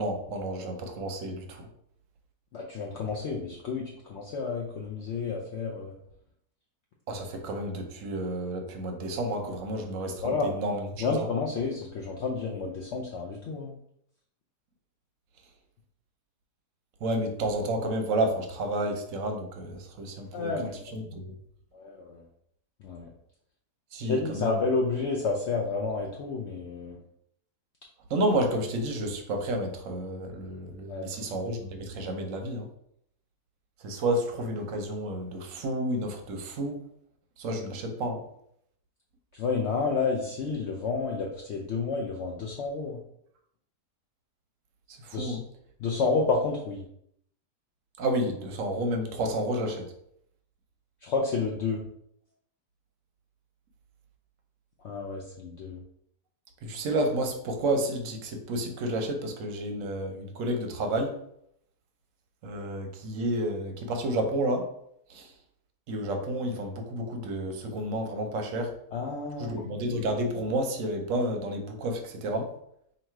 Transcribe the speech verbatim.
Non, non, non, je viens pas de commencer du tout. Bah, tu viens de commencer, bien sûr que oui, tu viens de commencer à économiser, à faire. euh, Oh, ça fait quand même depuis, euh, depuis le mois de décembre hein, que vraiment je me restreins Voilà, d'énormes tu viens choses. de hein. commencer, c'est ce que je suis en train de dire. Le mois de décembre, c'est rien du tout, hein. Ouais, mais de temps en temps, quand même, voilà, enfin, je travaille, et cetera. Donc, euh, ça serait aussi un peu Ouais, mais. gratifiant de... Ouais, ouais, ouais. Si, C'est c'est un bel objet, ça sert vraiment et tout, mais. Non, non, moi, comme je t'ai dit, je suis pas prêt à mettre euh, le- le- les Ouais. six cents euros, je ne les mettrai jamais de la vie. hein. C'est soit je trouve une occasion euh, de fou, une offre de fou, soit je ne l'achète pas. hein. Tu vois, il y en a un là, ici, il le vend, il a posté il y a deux mois, il le vend à deux cents euros, hein. C'est fou. hein. Deux- 200 euros, par contre, oui. Ah oui, deux cents euros, même trois cents euros, j'achète. Je crois que c'est le deux. Ah ouais, c'est le deux. Puis tu sais, là, moi, c'est pourquoi aussi je dis que c'est possible que je l'achète, parce que j'ai une, euh, une collègue de travail euh, qui est, euh, qui est partie au Japon, là. Et au Japon, ils vendent beaucoup, beaucoup de seconde main vraiment pas cher. Du coup, je lui ai Ah, demandé de regarder pour moi s'il n'y avait pas euh, dans les books-off, et cetera.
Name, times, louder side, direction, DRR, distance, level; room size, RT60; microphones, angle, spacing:
voice 1, 0.0-1.7 7.1-11.3 17.0-20.5 20.9-21.3 23.9-24.5 28.1-32.7 33.8-36.8 37.4-38.2 44.9-45.4 48.0-49.9 56.6-61.1 62.4-64.7 65.1-65.3 65.9-68.7 69.4-72.5, right 1 dB, 65° right, 4 dB, 0.9 m, -30 dB
voice 2, 2.5-5.9 10.2-10.5 11.0-13.7 20.3-20.8 21.7-22.2 22.8-23.1 24.0-27.0 30.9-31.1 39.3-43.0 45.1-45.4 45.8-46.8 51.0-51.8 54.8-55.8 68.9-69.6, left 4 dB, 80° left, 0 dB, 0.6 m, -30 dB
2.9 x 2.7 x 4.4 m, 0.71 s
omnidirectional pair, 1.7 m